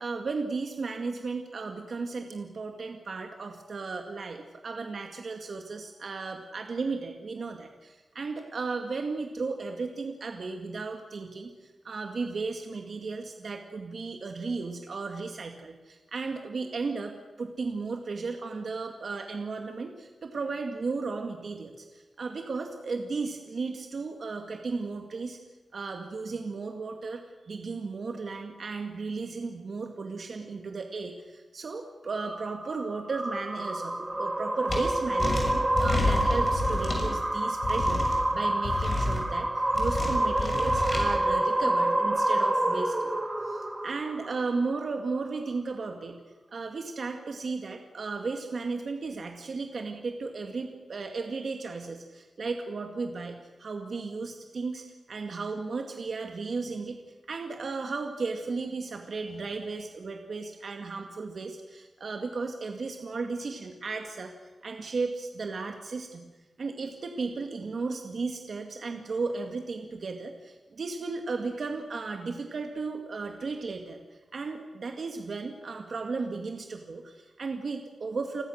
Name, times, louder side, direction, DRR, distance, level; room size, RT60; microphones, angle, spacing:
voice 1, 0.0-25.4 25.7-43.1 43.4-46.2 46.5-57.0 57.3-64.3 64.6-66.3 66.6-74.0 74.3-78.4, right 4 dB, 55° right, 4 dB, 2.1 m, -35 dB
sound 1, 32.1-44.6, right 1 dB, 15° right, 2.2 m, -28 dB
sound 2, 34.7-34.8 35.2-37.1 37.6-38.2 38.6-39.2 39.7-41.0, left 2 dB, 40° left, 6.2 m, -29 dB
29.5 x 22.0 x 6.6 m, 1.2 s
wide cardioid pair, 160°, 0 cm